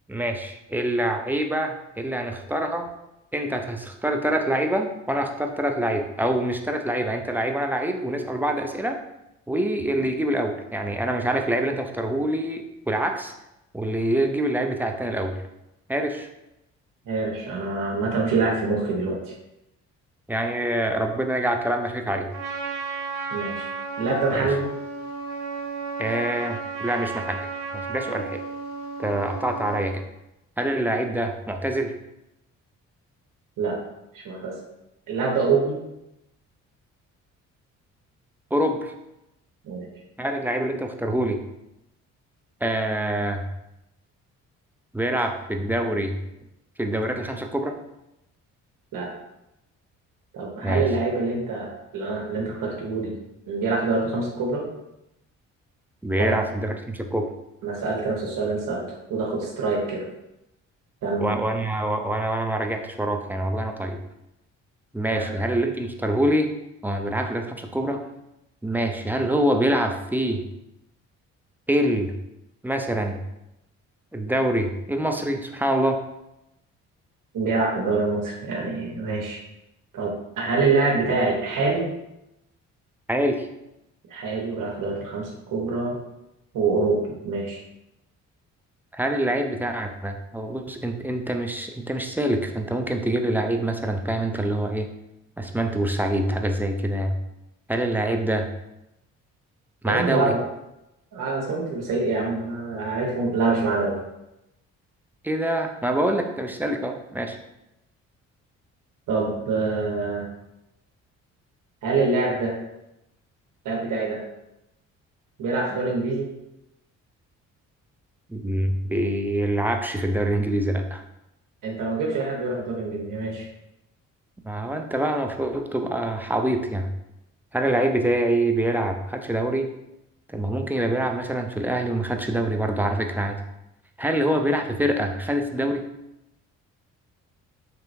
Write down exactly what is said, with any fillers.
ماشي، اللعيبة اللي هنختارها، انت هتختار تلات لعيبة وانا هختار تلات لعيبة، او مش تلات لعيبة، انت لعيب وانا لعيب، ونسأل بعض اسئلة، واللي يجيب الاول، يعني انا مش عارف اللعيب اللي انت مختاره لي والعكس، واللي يجيب اللعيب بتاع التاني الاول. عارف؟ ماشي، انا عامة في لاعب في مخي دلوقتي. يعني ربنا يجعل كلامنا خفيف عليك. ماشي، اللاعب ده ماشي. محلي. آه لا مش محدد، ماشي، ده سؤال حلو، انت قطعت عليا كده. هل اللعيب ده معتزل؟ لا مش معتزل. اللاعب ده اوروبي. اوروبي. ماشي. هل اللعيب اللي انت مختاره لي آه بيلعب في الدوري في الدوريات الخمسة الكبرى؟ لا. طب هل ماشي. اللعيبه اللي انت اللي, أنا... اللي انت اخترته لي بيلعب في الدوريات الخمس الكبرى؟ بيلعب في خلاص، الدوريات الخمسة الكبرى. انا سالت نفس السؤال اللي انت سالته وتاخد سترايك كده. و- تمام. وانا وانا وانا ما رجعتش وراك يعني، والله انا طيب. ماشي، هل اللي انت مختاره لي هو ما بيلعبش في الدوريات الخمسة الكبرى؟ ماشي، هل هو بيلعب في ال مثلا الدوري المصري؟ سبحان الله. بيلعب في الدوري المصري يعني، ماشي. طب هل اللاعب بتاعي حالي؟ عادي. حالي وبيلعب في الدوريات الخمس الكبرى وأوروبي، ماشي. هل اللعيب بتاعك ده، هو بص، انت انت مش انت مش سالك، فانت ممكن تجيب لي لعيب مثلا، فاهم انت اللي هو ايه، اسمنت بورسعيد، حاجه زي كده يعني. هل اللعيب ده معاه يا دوري؟ عم، على اسمنت بورسعيد يا عم. عارفهم، لا مش مع دوري. ايه ده، ما بقول لك انت مش سالك اهو. ماشي. طب آه، هل اللاعب ده اللاعب بتاعي ده بيلعب في الدوري الإنجليزي؟ م- بيلعبش في الدوري الانجليزي، لا. أنت ما تجيبش أي حد بيلعب في الدوري الإنجليزي، ماشي. ما هو انت بقى المفروض تبقى حويط يعني. هل اللعيب بتاعي بيلعب ما خدش دوري؟ طب ما ممكن يبقى بيلعب مثلا في الاهلي وما خدش دوري برضه على فكره، عادي. هل هو بيلعب في فرقه خدت الدوري؟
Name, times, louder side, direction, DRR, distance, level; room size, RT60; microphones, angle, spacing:
voice 1, 0.1-2.9 3.3-9.0 9.5-13.3 13.7-15.4 15.9-16.3 20.3-22.3 24.3-24.5 26.0-27.4 27.7-28.4 29.0-30.0 30.6-32.0 38.5-38.9 40.2-41.4 42.6-43.4 44.9-46.2 46.8-47.8 50.6-50.9 56.0-57.3 61.2-64.0 64.9-66.5 66.8-68.1 68.6-70.4 71.7-72.1 72.6-73.2 74.1-76.0 83.1-83.5 88.9-94.9 95.4-97.2 97.7-98.5 99.8-100.3 105.2-107.4 118.3-121.0 124.5-126.9 127.5-129.7 130.3-133.4 134.0-135.8, right 1 dB, 5° right, 4 dB, 0.3 m, -25 dB
voice 2, 17.1-19.2 23.3-23.7 24.0-24.7 33.6-33.8 34.1-34.6 35.1-35.8 39.6-39.9 48.9-49.1 50.3-53.1 53.5-54.7 56.2-56.4 57.6-60.1 61.0-61.4 65.1-65.4 77.3-79.4 79.9-81.9 84.1-86.0 86.5-87.0 87.2-87.6 99.9-100.4 101.1-104.0 109.1-110.3 111.8-112.6 113.6-114.2 115.4-116.3 121.6-123.4, right 3 dB, 60° right, -1 dB, 1.0 m, -25 dB
Trumpet, 22.3-29.9, right 4 dB, 85° right, 0.8 m, -33 dB
3.4 x 2.9 x 2.6 m, 0.88 s
hypercardioid pair, 50°, 36 cm